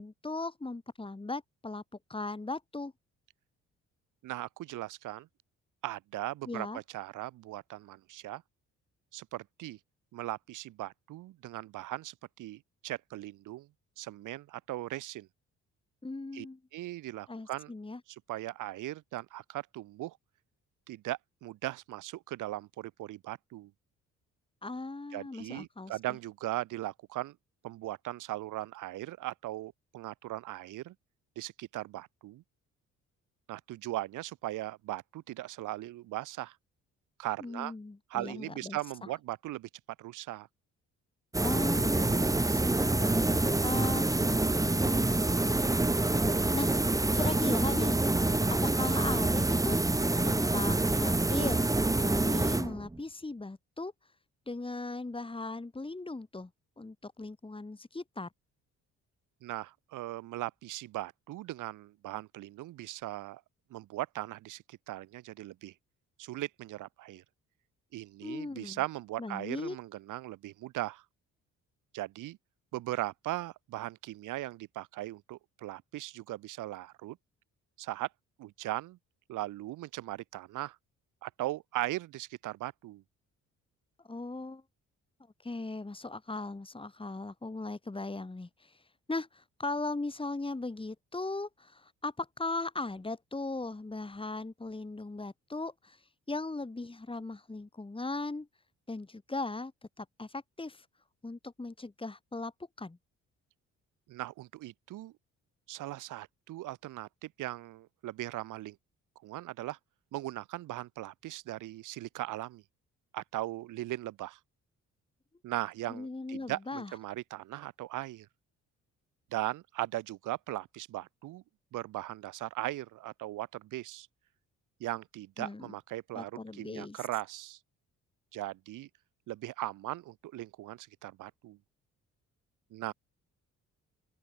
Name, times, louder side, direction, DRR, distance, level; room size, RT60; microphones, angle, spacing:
voice 1, 0.0-1.8 2.1-2.9 6.5-6.8 16.0-16.6 17.3-18.0 24.6-25.9 37.4-38.8 41.4-46.1 46.5-48.3 48.6-49.8 50.2-53.9 54.5-56.5 56.8-58.3 68.2-68.8 69.2-69.8 84.0-84.6 85.4-88.8 89.1-96.0 96.3-98.5 98.9-99.7 100.0-100.9 101.2-102.5 102.8-103.0 115.9-116.9 125.4-125.7 126.1-127.0, left 2 dB, 15° left, 5.7 m, -38 dB
voice 2, 4.2-5.3 5.8-8.4 9.1-9.8 10.1-13.7 14.0-15.3 16.3-16.5 16.7-17.7 18.1-20.2 20.9-23.7 25.1-27.4 27.6-30.9 31.4-32.4 33.5-36.6 37.2-37.7 38.1-39.7 40.0-40.5 59.4-63.4 63.7-65.7 66.2-67.2 67.9-71.0 71.9-72.4 72.7-77.2 77.8-78.1 78.4-79.0 79.3-80.8 81.2-83.0 104.1-105.1 105.7-108.8 109.2-109.8 110.1-112.6 113.1-114.4 115.4-118.3 119.3-121.4 121.7-124.1 124.8-127.6 128.3-128.9 129.3-131.6 132.7-132.9, right 16 dB, 90° right, 7.9 m, -38 dB
sound 1, 41.3-53.0, right 2 dB, 10° right, 1.1 m, -27 dB
open air
cardioid pair, 90°, 30 cm